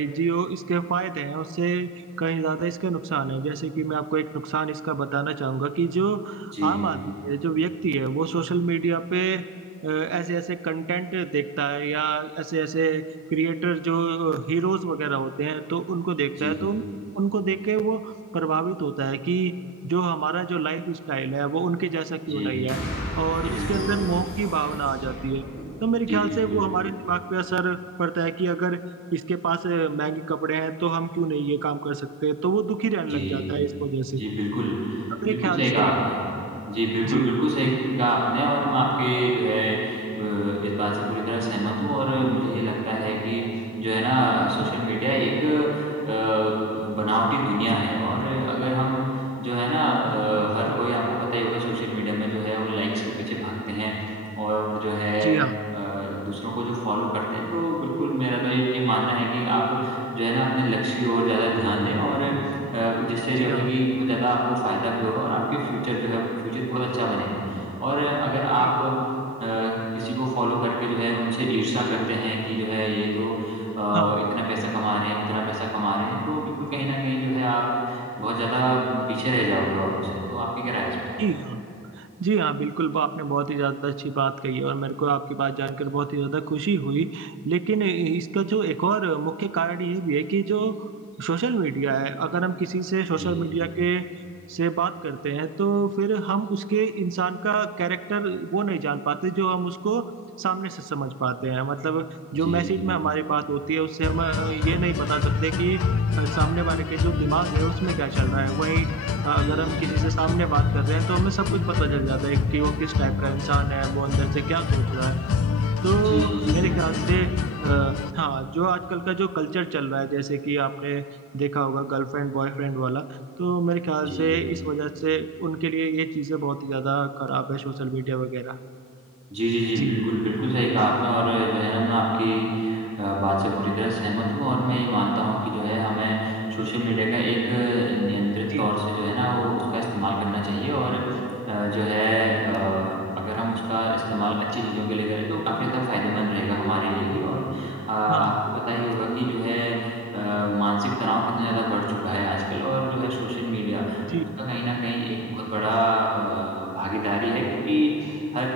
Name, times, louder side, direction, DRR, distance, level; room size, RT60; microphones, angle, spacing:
voice 1, 0.0-1.9 2.2-9.4 9.8-13.0 13.3-16.8 17.2-19.5 19.8-22.8 23.2-25.4 25.8-28.8 29.1-34.2 35.1-36.0 37.0-37.3 44.6-44.7 50.7-50.8 55.2-55.5 63.4-63.7 68.6-68.7 73.9-74.2 81.2-81.6 82.0-90.9 91.2-94.1 94.5-100.1 100.4-105.8 106.2-108.9 109.2-115.2 115.8-117.3 117.6-121.0 121.3-128.6 129.8-130.0 138.5-138.7 148.1-148.4 154.1-154.2, right 6 dB, 65° right, 15 dB, 0.5 m, -26 dB
sound 1, 22.7-26.0, equal, 45° left, 4.2 m, -33 dB
voice 2, 23.4-23.9 26.1-26.2 26.5-26.7 33.1-33.4 34.2-36.2 36.6-53.9 54.4-55.3 55.7-69.0 69.4-81.1 93.1-93.4 102.3-102.7 109.4-109.9 116.0-117.0 124.0-124.3 129.3-148.3 148.7-154.1 154.4-158.5, right 1 dB, 30° right, -3 dB, 2.8 m, -25 dB
sound 2, 104.0-118.1, left 5 dB, 75° left, 0.4 m, -25 dB
24.0 x 8.0 x 6.2 m, 2.7 s
head